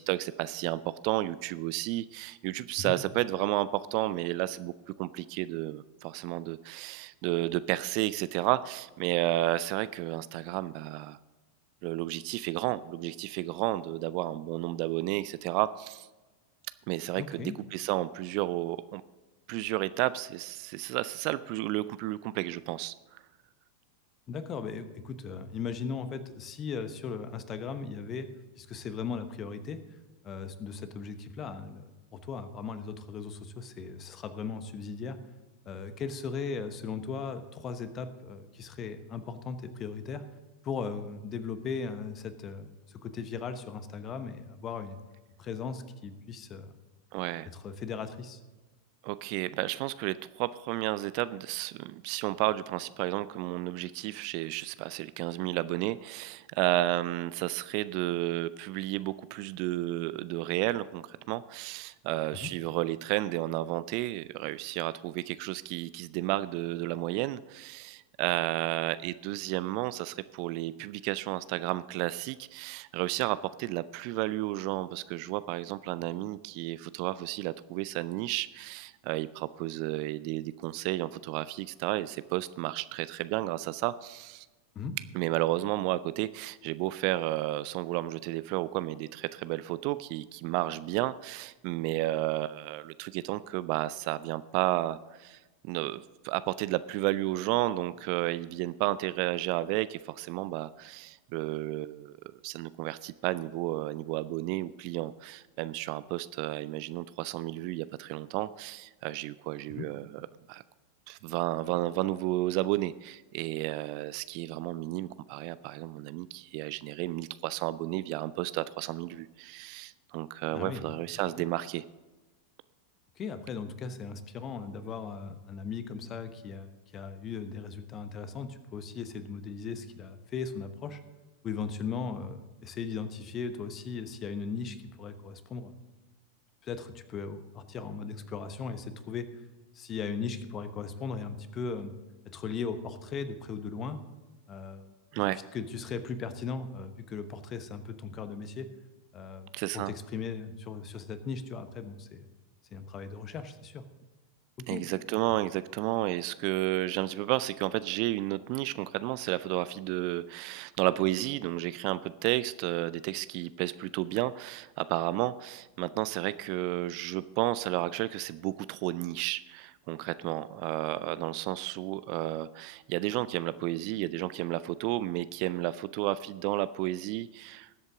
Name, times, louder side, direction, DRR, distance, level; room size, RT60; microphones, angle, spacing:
voice 1, 0.0-11.2 11.8-16.1 16.9-19.0 19.5-23.2 47.1-47.5 49.0-84.5 85.1-110.6 111.1-121.8 145.1-145.4 149.5-149.9 154.7-177.7, right 17 dB, 45° right, 16 dB, 0.3 m, -32 dB
voice 2, 17.2-17.6 24.3-28.3 28.6-29.8 30.2-31.8 32.1-35.2 35.6-40.2 40.6-45.0 45.4-46.7 47.5-48.4 62.4-62.5 84.7-85.0 109.7-109.9 120.5-120.8 123.2-131.0 131.4-135.7 136.6-139.3 139.7-141.9 142.2-144.0 144.5-144.9 145.3-148.7 149.1-152.3 152.7-153.8 154.7-154.9, left 5 dB, 30° left, 11 dB, 1.1 m, -38 dB
19.5 x 8.0 x 3.7 m, 1.2 s
figure-of-eight pair, 90°, 0 cm